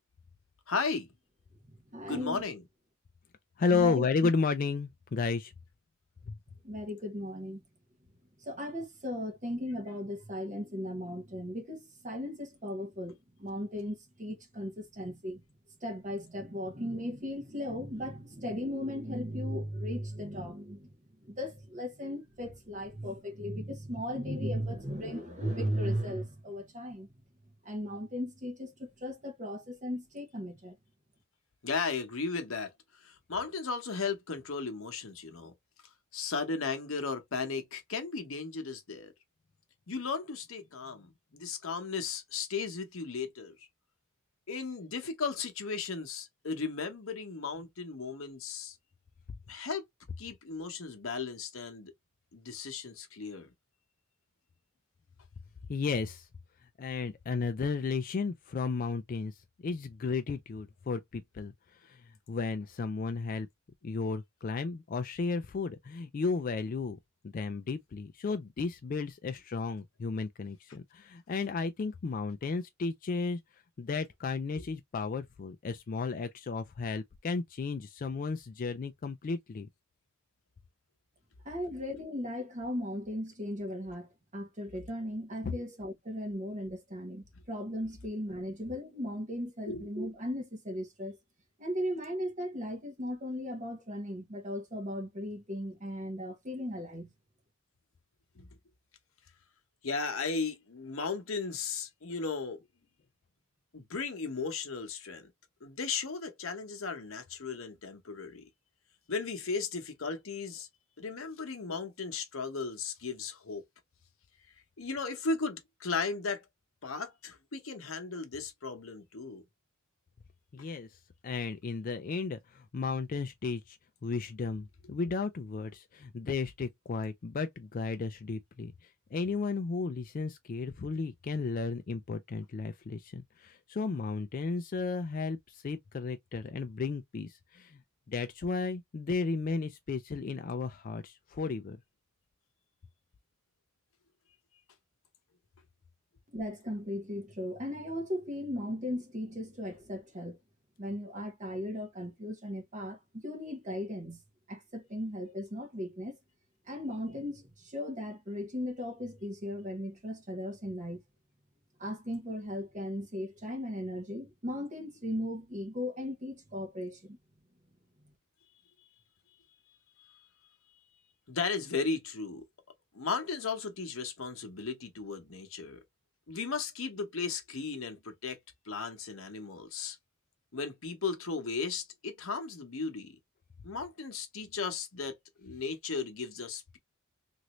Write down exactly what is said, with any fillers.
Hi, good Hi, morning. Hello, very very good morning, guys. very good morning. So I was uh, thinking about the silence in the mountain because silence is powerful. Mountains teach consistency. Step by step walking may feel slow, but steady movement help you reach the top. This lesson fits life perfectly because small daily efforts bring big results over time. And mountains teach us to trust the process and stay committed. Yeah, I agree with that. Mountains also help control emotions, you know. Sudden anger or panic can be dangerous there. You learn to stay calm. This calmness stays with you later. In difficult situations, remembering mountain moments help keep emotions balanced and decisions clear. Yes, and another relation from mountains is gratitude for people. When someone help you climb or share food, you value them deeply. So this builds a strong human connection. And I think mountains teaches that kindness is powerful. A small act of help can change someone's journey completely. I really like how mountains change our heart. After returning, I feel softer and more understanding. Problems feel manageable. Mountains help remove unnecessary stress. And they remind us that life is not only about running, but also about breathing and uh, feeling alive. Yeah, I mountains, you know, bring emotional strength. They show that challenges are natural and temporary. When we face difficulties, remembering mountain struggles gives hope. You know, if we could climb that path, we can handle this problem too. Yes, and in the end, mountains teach wisdom without words. They stay quiet but guide us deeply. Anyone who listens carefully can learn important life lessons. So, mountains uh, help shape character and bring peace. That's why they remain special in our hearts forever. That's completely true. And I also feel mountains teach us to accept help. When you are tired or confused on a path, you need guidance. Accepting help is not weakness, and mountains show that reaching the top is easier when we trust others in life. Asking for help can save time and energy. Mountains remove ego and teach cooperation. That is very true. Mountains also teach responsibility toward nature. We must keep the place clean and protect plants and animals. When people throw waste, it harms the beauty. Mountains teach us that nature gives us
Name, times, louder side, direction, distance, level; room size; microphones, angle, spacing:
voice 1, 0.7-1.1 2.1-2.6 31.6-35.5 36.1-39.1 39.9-43.7 44.5-48.8 49.5-49.8 50.2-51.9 52.3-53.5 74.6-74.7 89.7-89.9 98.4-98.5 99.8-102.6 103.7-105.3 105.6-108.4 109.1-110.7 111.0-113.6 114.8-116.5 116.8-119.4 120.6-120.7 168.8-168.9 170.0-170.2 171.3-172.4 172.9-175.8 176.3-178.4 178.7-180.0 180.5-183.1 183.6-186.8, left 4 dB, 70° left, 0.9 m, -36 dB
voice 2, 1.7-2.4 3.7-4.3 6.6-7.6 8.4-15.4 15.8-27.1 27.6-30.8 81.4-91.2 91.6-97.1 146.3-150.4 150.8-154.2 154.5-156.2 156.7-161.0 161.8-167.2 168.0-168.1, equal, 35° right, 1.1 m, -37 dB
voice 3, 3.6-5.5 6.3-6.4 55.7-56.3 56.8-59.3 59.6-61.5 61.8-62.0 62.3-63.5 63.8-67.0 67.2-73.4 73.8-79.7 85.4-85.5 120.5-120.9 121.2-123.8 124.0-128.7 129.1-137.8 138.1-141.8, left 4 dB, 40° left, 0.3 m, -33 dB
3.0 x 2.6 x 3.0 m
head